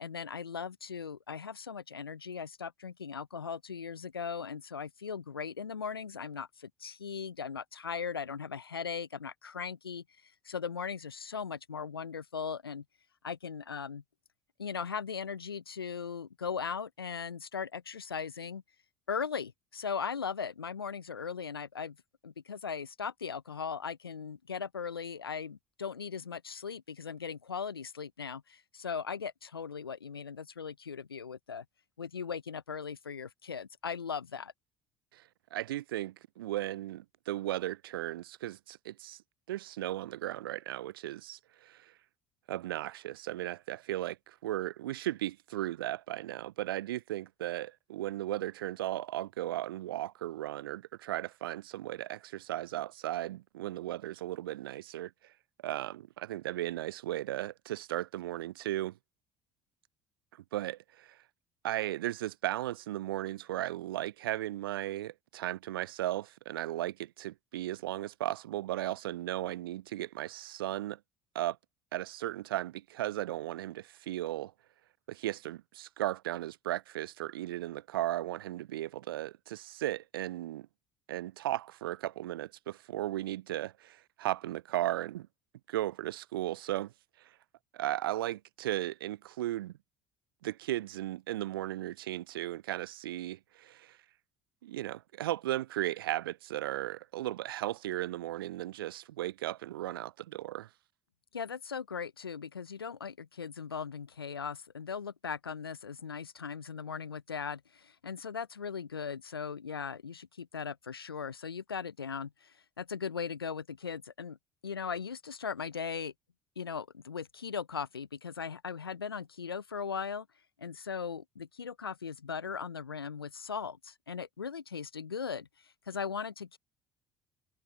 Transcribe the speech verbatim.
And then I love to I have so much energy. I stopped drinking alcohol two years ago, and so I feel great in the mornings. I'm not fatigued, I'm not tired, I don't have a headache, I'm not cranky. So the mornings are so much more wonderful, and I can, um, you know, have the energy to go out and start exercising early. So I love it. My mornings are early, and I've I've because I stopped the alcohol, I can get up early. I don't need as much sleep because I'm getting quality sleep now. So I get totally what you mean, and that's really cute of you with the with you waking up early for your kids. I love that. I do think when the weather turns, because it's it's there's snow on the ground right now, which is obnoxious. I mean, I, I feel like we're we should be through that by now, but I do think that when the weather turns, I'll I'll go out and walk or run or or try to find some way to exercise outside when the weather's a little bit nicer. Um, I think that'd be a nice way to to start the morning too. But I there's this balance in the mornings where I like having my time to myself and I like it to be as long as possible, but I also know I need to get my son up at a certain time because I don't want him to feel like he has to scarf down his breakfast or eat it in the car. I want him to be able to to sit and and talk for a couple minutes before we need to hop in the car and go over to school. So I, I like to include the kids in in the morning routine too and kind of see, you know, help them create habits that are a little bit healthier in the morning than just wake up and run out the door. Yeah, that's so great too, because you don't want your kids involved in chaos, and they'll look back on this as nice times in the morning with dad. And so that's really good. So, yeah, you should keep that up for sure. So, you've got it down. That's a good way to go with the kids. And, you know, I used to start my day, you know, with keto coffee because I, I had been on keto for a while. And so the keto coffee is butter on the rim with salt, and it really tasted good because I wanted to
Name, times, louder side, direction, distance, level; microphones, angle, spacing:
voice 1, 0.0-12.8 13.2-14.0 14.6-18.6 19.1-22.0 22.2-31.6 32.0-34.5 101.3-114.4 114.6-116.1 116.6-120.3 120.6-126.6, left 6 dB, 85° left, 0.7 m, -38 dB
voice 2, 35.5-39.2 39.5-41.9 42.5-55.1 55.6-59.0 60.5-61.2 61.6-71.0 71.3-71.6 71.9-74.5 75.1-80.7 81.1-85.3 85.7-86.9 87.7-89.7 90.4-94.0 94.6-100.7, right 14 dB, 75° right, 0.4 m, -36 dB
figure-of-eight pair, 60°, 12 cm